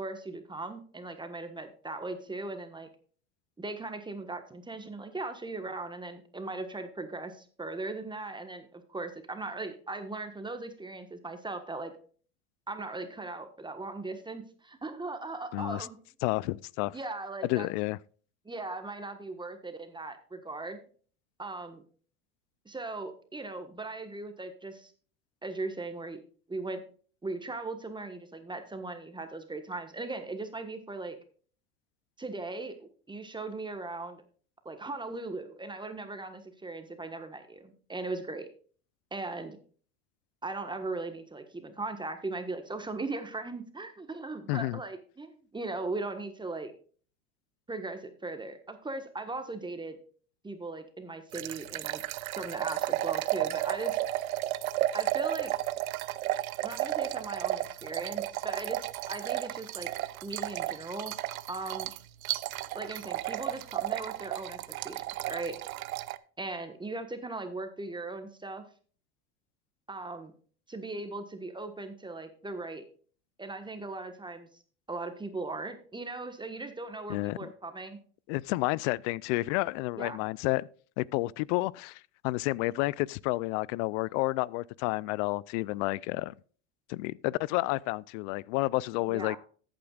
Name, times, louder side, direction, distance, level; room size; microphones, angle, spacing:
voice 1, 0.0-2.9 3.6-11.9 12.7-16.0 16.9-17.7 18.4-20.8 21.4-21.8 22.6-24.9 25.4-26.2 26.5-26.8 27.2-31.2 32.2-34.2 34.6-38.5 39.1-39.6 40.4-46.7 47.7-50.0 50.4-52.0 52.3-54.0 54.9-55.5 56.6-59.9 60.2-61.1 61.5-61.9 62.7-65.6 66.4-68.6 69.9-70.3 70.7-72.8 73.4-74.5 74.9-78.0 79.9-80.2 89.1-89.4, right 3 dB, 10° right, 1.3 m, -38 dB
voice 2, 15.5-15.9 16.2-16.9 17.4-18.0 44.5-44.8 77.1-77.5 78.3-80.7 81.0-86.3 86.9-89.4, left 20 dB, 60° left, 0.5 m, -30 dB
sound 1, 51.3-66.2, right 15 dB, 90° right, 0.7 m, -33 dB
14.0 x 8.8 x 2.4 m
supercardioid pair, 105°, 40 cm